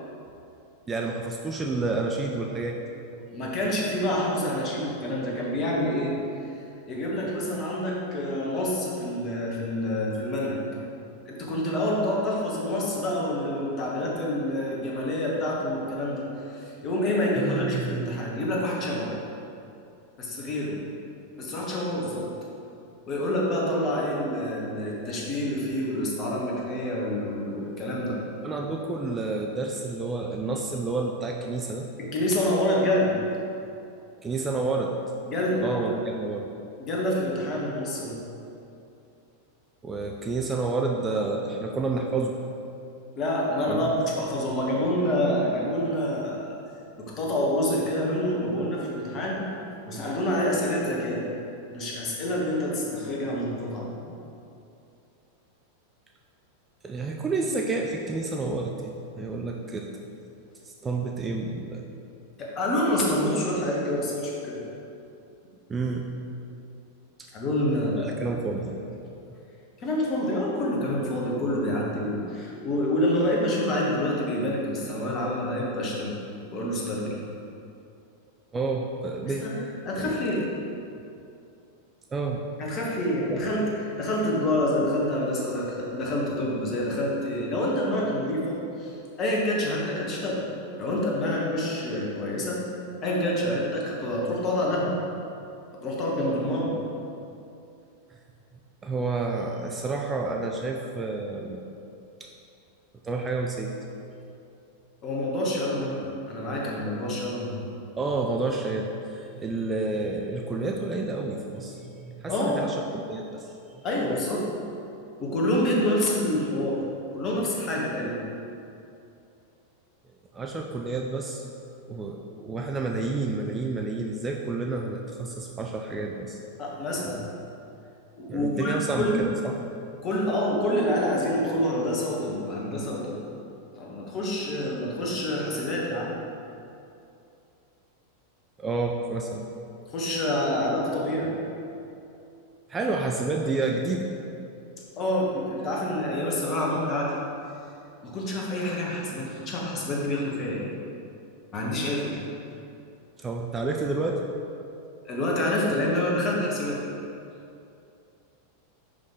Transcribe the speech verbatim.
يعني ما حفظتوش الاناشيد والحاجات؟ ما كانش في بقى حفظ اناشيد والكلام ده. كان بيعمل ايه؟ يجيب لك مثلا عندك نص في ال- في ال- في المنهج. انت كنت الاول بتقعد تحفظ النص بقى والتعبيرات الجماليه بتاعته والكلام ده. يقوم ايه ما يجيبهالكش في الامتحان، يجيب لك واحد شبهه بس غيره، بس واحد شبهه بالظبط. ويقول لك بقى طلع ايه ال- ال- التشبيه اللي فيه والاستعاره المكنيه وال- والكلام ده. كان عندكم الدرس اللي هو النص اللي هو بتاع الكنيسة ده؟ الكنيسه نورت جنة. الكنيسة نورت. اه جنة. ما كان نورت. جنة في الامتحان النص ده. والكنيسة نورت ده احنا كنا بنحفظه. لا انا بقى ما كنتش بحفظ. هما جابوا لنا جابوا لنا اقتطعوا جزء كده منه وجابوه لنا في الامتحان، وسالونا عليه اسئله ذكاء، مش اسئله اللي انت تستخرجها من القطعه. يعني هيكون ايه الذكاء في الكنيسة نورت؟ يعني هيقول لك اسطمبة ايه من- قالوا لنا استنبطوا شويه حاجات كده بس مش فاكر. مم. قالوا لنا لا كلام فاضي. كلام فاضي. اه كله كلام فاضي وكله بيعدي و... و... ولما بقيت بشوف عيل دلوقتي بيبارك بالثانويه العامه بقيت بشتمه، بقول له استرجل. اه است... ليه؟ هتخاف ليه؟ اه هتخاف ليه؟ دخلت دخلت تجاره زي دخلت هندسه، زي دخلت طب زي دخلت. لو انت دماغك نظيفه ايا كانت شهادتك هتشتغل. لو انت دماغك مش كويسه ايا كانت شهادتك هت- هتروح تقعد على القهوه، هتروح تقعد جنب الميه. هو الصراحة أنا شايف آه، كنت أول حاجة ونسيت. هو موضوع الشهاده مهم، انا معاك ان موضوع الشهاده مهم. اه موضوع الشهادة. ال- الكليات قليلة أوي في مصر. حاسس إن في اه عشر كليات بس. ايوه بالظبط. وكلهم بيدوا نفس الحوار، كلهم نفس الحاجه تقريبا. عشر كليات بس و... واحنا ملايين ملايين ملايين، ازاي كلنا هنتخصص في عشر حاجات بس؟ آه مثلا. يعني الدنيا وكل أوسع من كده كل صح؟ كل اه كل العيال عايزين يدخلوا هندسه وطب، هندسه وطب. طب ما تخش ما تخش حاسبات يا عم، اه مثلا. تخش علاج طبيعي. حلو حاسبات دي جديدة. اه انت عارف ان ايام الثانويه العامه بتاعتي ما كنتش عارف اي حاجه عن حاسبات، ما كنتش عارف حاسبات دي بياخدوا فيها ايه، ما عنديش اي فكره. هو انت عرفت دلوقتي؟ دلوقتي عرفت لان انا دخلت حاسبات.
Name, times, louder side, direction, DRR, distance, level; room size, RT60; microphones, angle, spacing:
voice 1, 0.9-2.8 17.4-18.2 28.4-31.9 34.2-34.9 35.6-36.5 39.8-42.3 43.7-44.0 56.8-60.0 60.7-61.8 65.7-66.0 67.2-67.3 68.0-68.8 78.5-79.7 80.0-80.2 82.1-82.5 83.3-83.4 98.8-101.6 102.2-102.3 103.0-103.7 108.0-113.5 113.8-113.9 120.3-121.4 121.9-126.4 128.3-129.6 138.6-139.5 142.7-144.1 153.2-154.2, right 3 dB, 15° right, 1 dB, 0.4 m, -30 dB
voice 2, 3.3-6.2 6.9-10.7 11.3-16.3 16.5-19.2 20.2-20.8 21.4-22.3 23.1-28.2 32.0-33.2 35.3-35.6 36.8-38.2 43.1-46.5 47.0-49.5 49.9-51.3 51.7-54.1 62.4-64.6 67.3-68.1 69.8-76.1 76.5-77.1 79.2-80.4 82.6-90.5 90.8-92.6 93.0-94.9 95.7-96.8 105.0-107.7 112.3-112.6 113.8-114.5 115.2-116.8 117.1-118.2 126.6-127.2 128.2-129.2 130.0-133.2 133.7-136.1 139.9-141.4 145.0-147.1 148.0-150.6 151.5-152.2 155.0-156.8, left 1 dB, 30° left, -3 dB, 1.3 m, -27 dB
5.5 x 5.1 x 3.7 m, 2.6 s
figure-of-eight pair, 90°, 0 cm